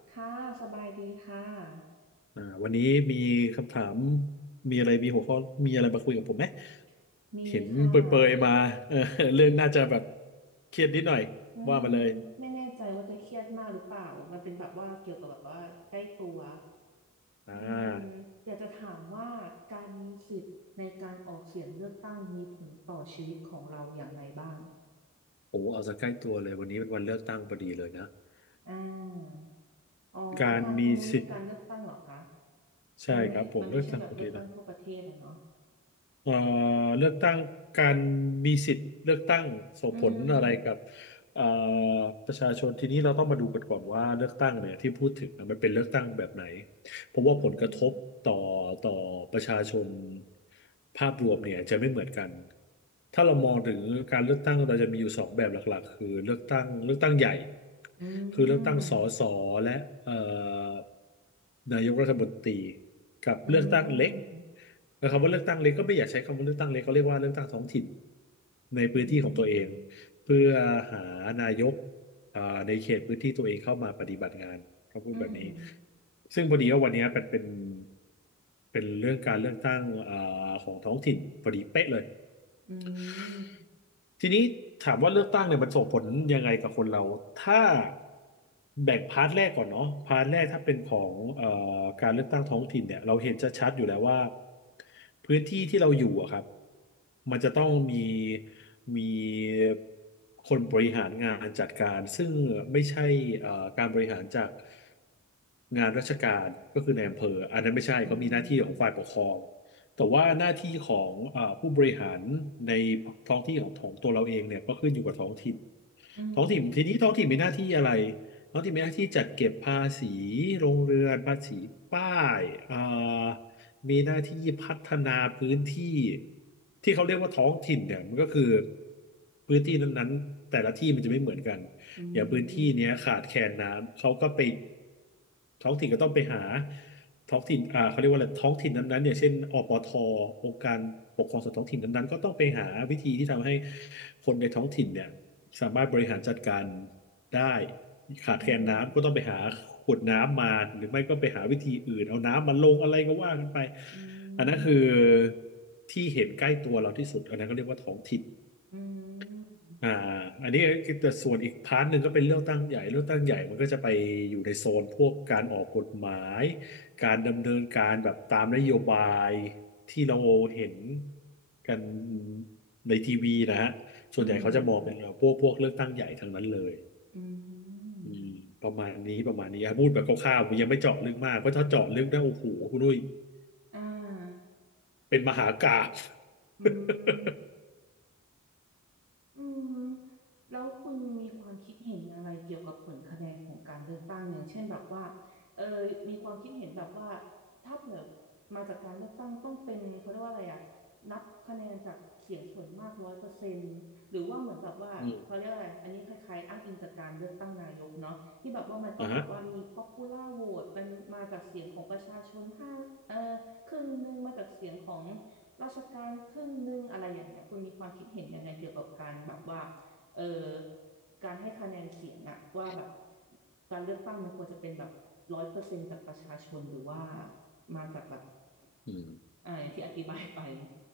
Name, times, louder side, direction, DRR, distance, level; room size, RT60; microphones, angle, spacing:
voice 1, 0.1-1.8 7.3-8.3 11.5-16.6 17.5-20.5 20.8-24.7 28.6-29.5 30.1-32.3 33.1-35.4 39.9-40.5 47.4-47.9 58.0-59.0 63.5-64.4 68.9-69.9 75.1-75.7 82.7-83.7 108.0-108.7 116.2-116.9 132.0-132.7 148.4-149.0 153.9-154.7 158.7-159.8 174.2-174.8 177.1-178.3 183.7-184.4 186.6-187.3 189.3-190.0 190.5-197.2 197.6-198.1 198.5-200.6 201.0-203.8 204.1-219.7 220.1-220.7 221.2-222.9 223.7-224.9 225.3-227.3 227.7-228.2 229.4-230.7, right 1 dB, 75° right, 1 dB, 2.6 m, -41 dB
voice 2, 2.4-4.3 4.6-6.8 7.5-10.0 10.7-11.3 11.6-12.1 17.5-18.0 25.5-28.1 30.4-31.3 33.0-34.3 36.3-47.9 48.2-50.2 50.9-52.4 53.1-57.5 58.4-60.8 61.7-62.8 63.2-64.1 65.0-67.9 68.7-71.8 72.3-74.6 74.9-75.5 76.3-77.9 78.7-82.1 83.0-83.4 84.2-84.5 84.8-87.9 88.8-94.3 95.0-96.4 97.3-98.4 98.9-99.8 100.4-104.5 105.7-109.5 110.0-115.6 116.4-118.2 118.5-123.4 123.8-126.2 126.8-128.7 129.5-134.6 135.6-136.8 137.3-145.1 145.5-146.9 147.3-147.7 148.1-154.0 154.4-155.3 155.9-158.2 159.8-169.5 169.9-171.1 171.6-172.5 172.8-173.7 174.1-176.8 178.0-183.1 185.1-186.1 186.6-187.4 205.0-205.2 209.0-209.3 228.9-229.2, left 3 dB, 55° left, 11 dB, 0.9 m, -27 dB
23.0 x 16.0 x 9.8 m, 1.4 s
head